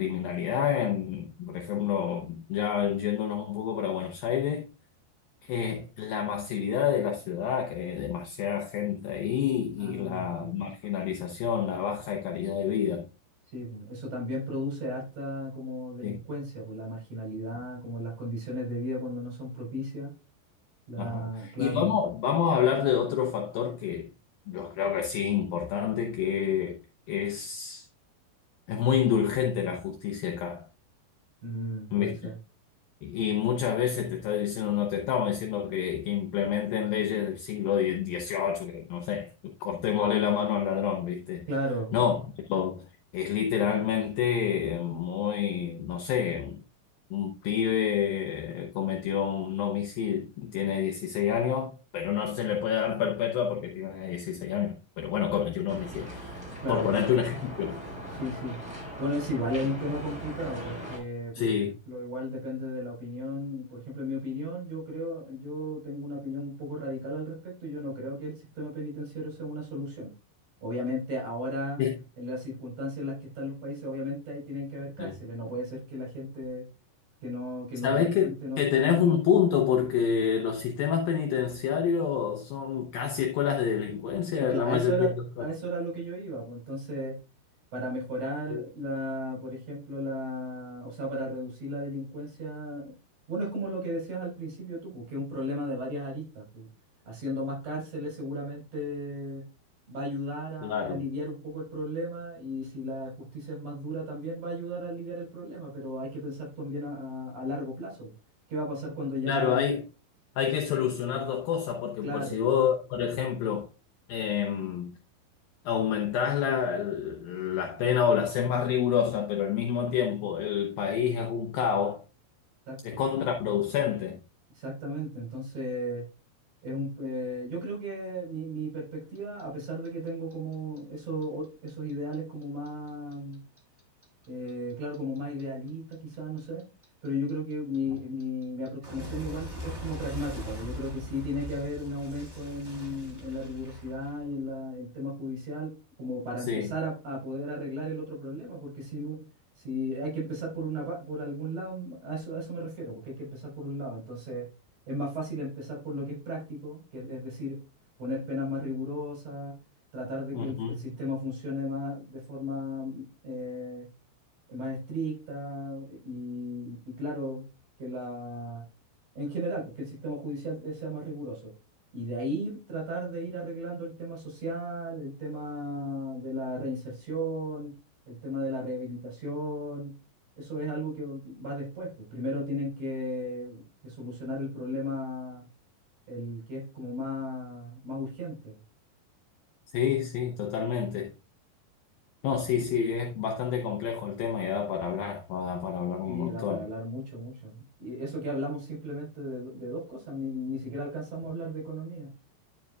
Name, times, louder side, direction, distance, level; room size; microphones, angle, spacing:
voice 1, 0.0-4.7 5.4-13.1 16.0-16.2 21.0-24.1 24.5-26.8 27.1-27.9 28.7-30.6 31.9-32.3 33.0-41.5 41.9-42.1 42.5-42.9 43.1-46.6 47.1-56.4 56.7-57.8 61.4-61.7 71.8-72.0 75.0-75.2 77.8-85.5 88.5-88.6 100.6-101.0 109.3-109.8 110.4-113.7 114.1-115.0 115.7-122.0 122.8-124.2 146.5-146.7 160.3-160.8 189.7-191.1 192.2-196.7, left 8 dB, 75° left, 2.2 m, -28 dB
voice 2, 9.8-10.7 13.5-20.2 20.9-21.9 31.4-32.3 41.5-41.9 56.6-56.9 58.1-58.6 59.0-61.5 61.9-70.1 70.6-71.8 72.2-76.6 77.2-79.0 84.3-87.2 87.7-93.0 93.3-96.7 97.1-99.5 99.9-108.1 108.5-109.7 112.0-112.4 122.7-123.0 124.5-126.0 126.6-133.4 134.3-136.6 137.0-149.3 149.6-154.5 154.9-157.6 158.0-159.6 159.9-163.9 164.5-167.5 167.8-168.6 169.2-171.5 171.9-177.8 178.1-179.9 180.4-185.4 186.1-188.6 196.1-202.1, equal, 45° right, 5.3 m, -35 dB
sound 1, 55.7-61.0, equal, ahead, 3.0 m, -40 dB
Clock, 129.1-132.1 132.4-135.4 135.7-144.5, equal, 20° right, 0.6 m, -41 dB
10.5 x 7.1 x 2.4 m
omnidirectional pair, 5.0 m